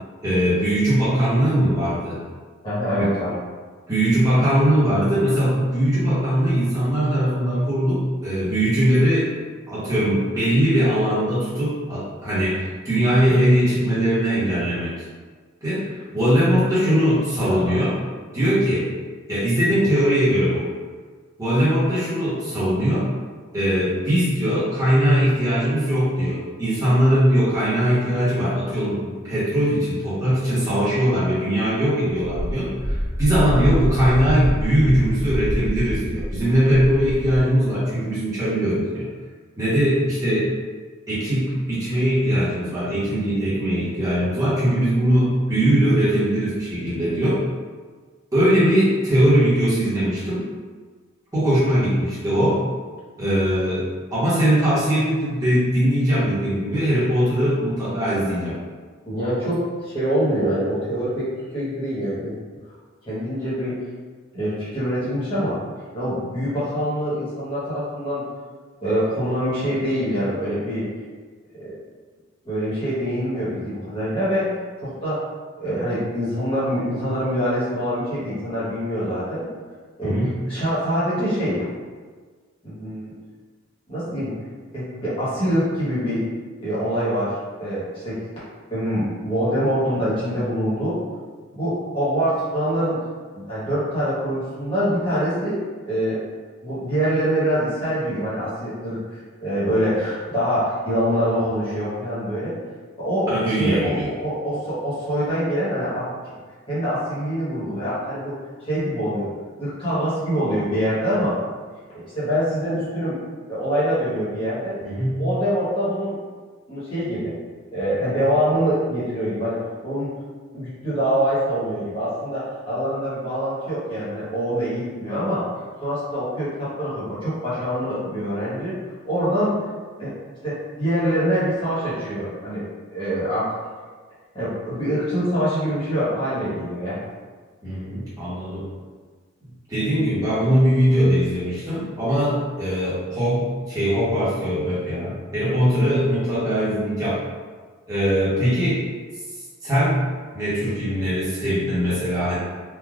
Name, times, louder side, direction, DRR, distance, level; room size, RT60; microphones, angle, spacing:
voice 1, 0.2-2.2 3.0-3.1 3.9-9.3 9.7-14.9 15.6-18.0 18.3-18.9 19.3-20.7 21.4-23.1 23.5-39.1 39.6-40.5 41.1-47.4 48.3-50.4 51.3-52.6 53.2-58.6 80.0-80.3 103.3-104.1 114.8-115.2 137.6-138.6 139.7-147.2 147.9-148.8 149.6-150.0 150.3-152.4, equal, 15° right, -10 dB, 1.0 m, -20 dB
voice 2, 2.6-3.3 16.8-17.0 17.4-17.8 19.7-19.8 59.0-61.3 61.5-62.4 63.1-63.8 64.3-65.6 65.9-68.2 68.8-70.9 71.5-71.7 72.4-74.5 74.8-75.2 75.6-79.4 80.0-80.1 80.5-81.6 82.6-83.1 83.9-84.3 84.7-86.2 86.6-88.2 88.7-91.0 91.5-93.0 93.5-95.6 95.8-96.2 96.6-102.5 103.0-103.3 103.6-106.1 106.7-109.3 109.6-111.4 111.9-113.2 113.5-114.8 115.1-116.2 116.7-117.3 117.7-120.1 120.5-125.4 125.8-128.8 129.1-129.5 130.0-130.1 130.4-132.6 132.9-133.5 134.3-137.0, equal, 25° left, -11 dB, 1.2 m, -24 dB
Wind, 32.2-37.5, equal, 35° right, 0.6 m, -26 dB
3.3 x 2.3 x 2.4 m, 1.5 s
head